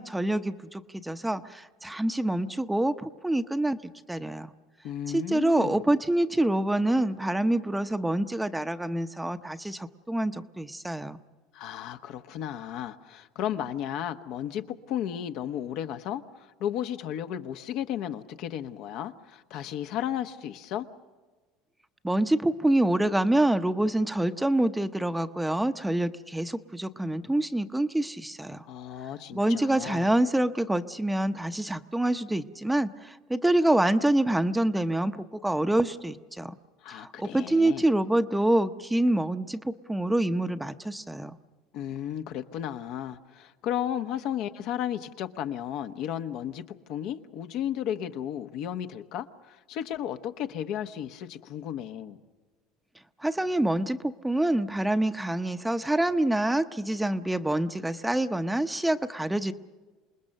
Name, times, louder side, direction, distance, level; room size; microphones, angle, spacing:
voice 1, 0.0-4.5 5.1-11.2 22.0-28.6 29.3-36.6 36.9-41.4 53.2-59.5, right 1 dB, 5° right, 0.8 m, -26 dB
voice 2, 4.8-5.8 11.5-20.9 28.6-30.1 36.8-37.8 41.7-46.6 46.9-52.2, left 10 dB, 65° left, 1.1 m, -34 dB
27.5 x 20.0 x 6.6 m
supercardioid pair, 110°, 0 cm